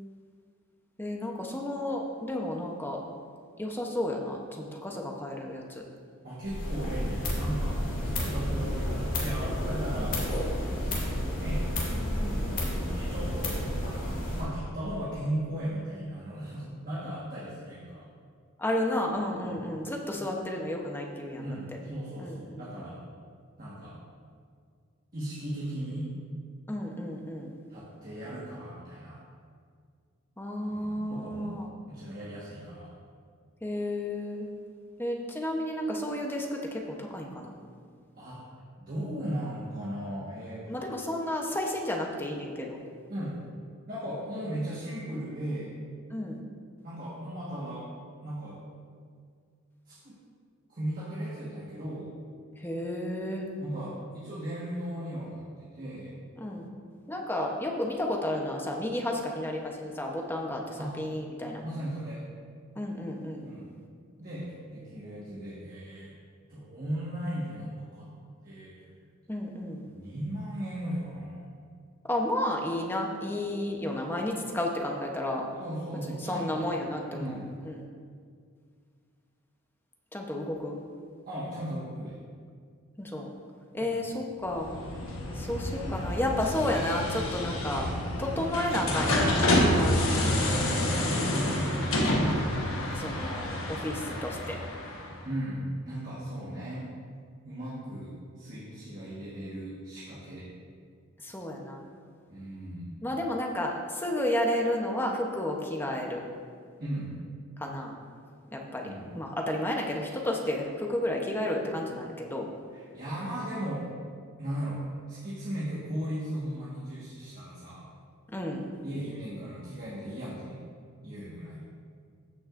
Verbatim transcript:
えー、なんかその、でもなんか良さそうやな、その高さが変えれるやつ。まあ、結構ね、なんか、まあ、立った方が健康やみたいなの、なんかあったりするやんか。あるな、うんうんうん。ずっと座ってるの良くないって言うやん、だっうん、て。そうそうそう。うん。だから、なんか、意識的にうんうんうん。立ってやるか、みたいな、あうん、方がもあ。う、一番やりやすいかな。へえ。え、ちなみになんかそういうデスクって結構高いんかな？あ、どうなんかな。えーっまあでもそんな最新じゃなくていいねんけど。うん。なんか、もうめっちゃシンプルで、うん。なんか、ほんまただ、なんか、つく、組み立てるやつやったんやけど、へえ。なんか、一応電動にはなってて、うん。なんかよく見たことあるのはさ、右端か左端にさ、ボタンがあってさ、あ、ピーみたいな。まさにそれ。うんうんうん。うん。で、できるやつで、えーっと、オンラインでなんか買って、うんうん。にまん円ぐらいかな。あ、まあいいな。いいよな。毎日使うって考えたら、そうそうそう、別にそんなもんやなって思うん。う。うん。ちゃんと動く。あ、ちゃんと動くで。そう。えー、そっか。そうしようかな。やっぱそうやな。ちょっとなんか、整えなあかんやん。その、オフィスとして。うん。なんかそうね。うまくスイッチが入れれる仕掛け。そうやな。うん。まあでもなんか、すぐやれるのは服を着替えるうん。かな。やっぱり。うん。まあ当たり前だけど、人として服ぐらい着替えろよって感じなんだけど。いや、まあでも、なんやろ。突き詰めて効率をほんまに重視したらさ、うん。家いんねんから着替えんでいいやんと言えるぐらい。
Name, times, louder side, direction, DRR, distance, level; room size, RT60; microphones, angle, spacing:
voice 1, 1.0-3.0 3.6-5.8 9.9-10.1 12.0-13.0 18.6-21.8 22.2-22.7 26.7-27.5 30.4-31.7 33.6-34.5 35.0-37.5 40.7-42.8 46.1-46.4 52.6-53.5 56.4-56.7 57.1-61.6 62.7-63.5 69.3-69.9 72.1-75.5 76.2-77.4 77.7-77.9 80.1-80.8 83.0-83.3 83.7-84.7 85.3-87.9 88.2-90.5 92.9-94.6 101.2-101.9 103.0-106.2 107.6-107.9 108.5-108.9 109.1-112.5 118.3-118.7, left 1 dB, 10° left, 0 dB, 0.8 m, -32 dB
voice 2, 6.2-11.7 12.9-13.6 13.8-18.0 19.4-19.6 20.1-20.2 21.4-23.0 23.6-24.0 25.1-26.1 27.7-29.2 30.6-31.5 31.9-32.9 38.1-38.4 38.7-40.7 43.1-43.4 43.9-45.7 46.8-47.9 48.2-48.6 49.9-50.2 50.7-52.1 53.6-56.1 60.8-60.9 61.6-62.2 63.4-63.7 64.2-66.1 66.5-68.1 68.4-68.8 69.9-71.5 75.6-76.7 77.1-77.5 81.2-82.2 83.7-84.1 95.2-96.9 97.4-100.5 102.3-102.9 106.8-107.1 108.8-109.1 112.7-113.9 114.4-114.8 115.1-117.9 118.8-120.6 121.0-121.6, right 1 dB, 40° right, -8 dB, 1.5 m, -37 dB
sound 1, 6.4-14.4, equal, 40° left, 2.3 m, -31 dB
sound 2, 84.5-95.2, left 1 dB, 75° left, 1.2 m, -28 dB
14.5 x 6.1 x 2.5 m, 2.1 s
head